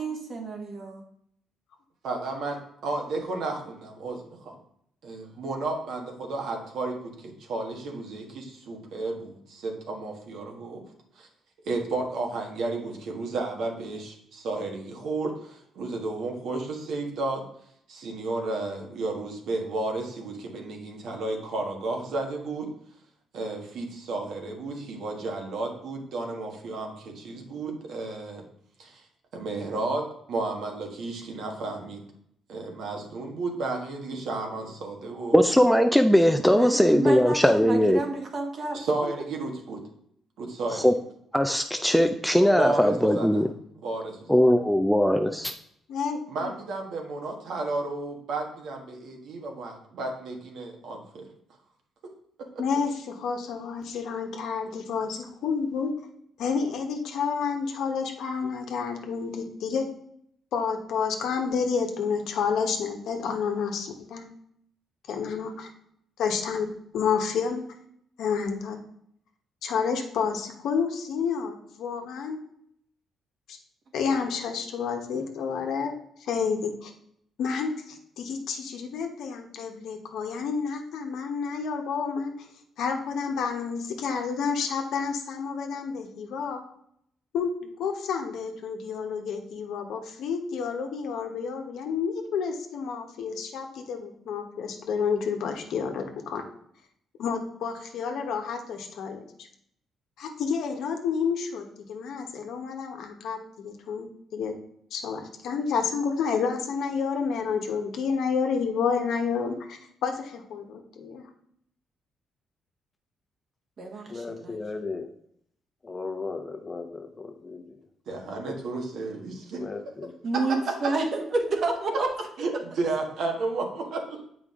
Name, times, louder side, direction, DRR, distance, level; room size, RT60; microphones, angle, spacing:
voice 1, 0.0-1.0 36.5-38.8 113.8-114.6 120.2-122.1, right 3 dB, 55° right, 2 dB, 1.5 m, -30 dB
voice 2, 2.0-2.6 2.8-4.5 5.0-10.8 11.1-11.3 11.6-17.4 17.9-22.7 23.3-28.4 28.8-29.0 29.3-32.0 32.5-35.4 38.7-39.8 40.4-40.9 42.5-43.4 43.8-44.3 46.3-51.3 52.4-52.5 118.1-119.6 120.5-120.6 120.8-120.9 122.4-124.2, right 3 dB, 75° right, 2 dB, 1.5 m, -32 dB
voice 3, 35.3-38.0 40.7-40.9 41.3-43.5 44.3-45.5, equal, ahead, 6 dB, 0.5 m, -20 dB
voice 4, 45.9-46.5 52.6-55.9 56.4-59.9 60.5-64.3 65.1-65.7 66.2-66.7 66.9-67.6 68.2-68.8 69.6-72.4 73.5-73.6 73.9-75.9 76.2-76.9 77.4-82.5 82.8-86.6 87.3-96.4 97.2-99.2 100.2-104.5 104.9-111.3, left 6 dB, 75° left, 4 dB, 1.1 m, -30 dB
voice 5, 114.1-115.1 115.8-117.8 119.6-120.1, left 3 dB, 30° left, 6 dB, 1.0 m, -36 dB
7.6 x 5.0 x 3.7 m, 0.70 s
cardioid pair, 90°, 0 cm